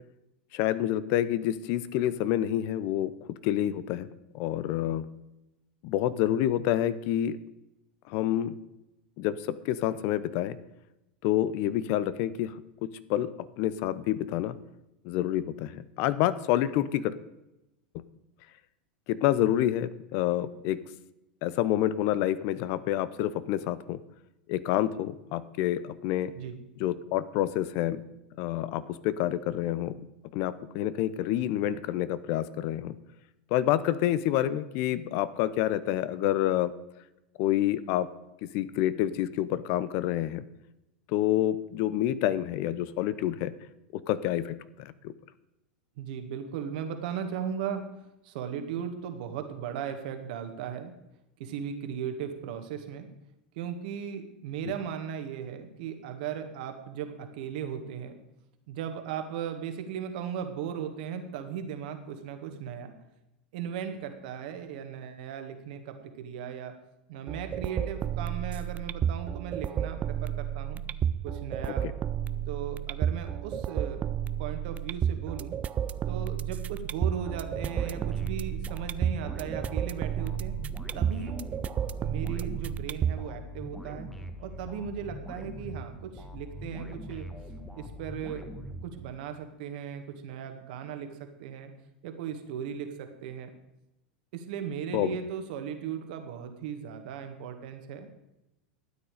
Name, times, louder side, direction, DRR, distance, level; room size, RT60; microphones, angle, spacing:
voice 1, 0.5-3.1 3.4-4.1 4.3-5.1 5.8-7.4 8.1-8.5 9.2-10.6 11.2-12.5 12.8-13.3 13.6-14.6 15.0-17.1 19.1-20.8 21.4-24.0 24.5-26.3 26.8-28.0 28.4-29.9 30.3-32.9 33.5-36.7 37.4-38.1 38.4-40.4 41.1-43.5 43.9-45.1 94.9-95.2, left 12 dB, 55° left, 16 dB, 0.8 m, -28 dB
voice 2, 46.0-47.8 48.2-50.9 51.4-53.1 53.6-58.2 58.7-62.9 63.5-66.7 67.1-70.8 71.2-71.9 72.5-74.0 74.4-75.6 76.1-80.5 80.9-81.4 82.0-84.1 84.4-87.3 87.8-88.5 88.8-91.7 92.0-92.9 93.2-93.5 94.3-98.1, right 8 dB, 65° right, 7 dB, 1.9 m, -37 dB
sound 1, 67.3-83.3, right 9 dB, 30° right, 0.4 m, -32 dB
sound 2, 77.2-89.4, equal, 5° left, 1.4 m, -42 dB
12.5 x 9.4 x 5.0 m, 0.92 s
hypercardioid pair, 95°, 5 cm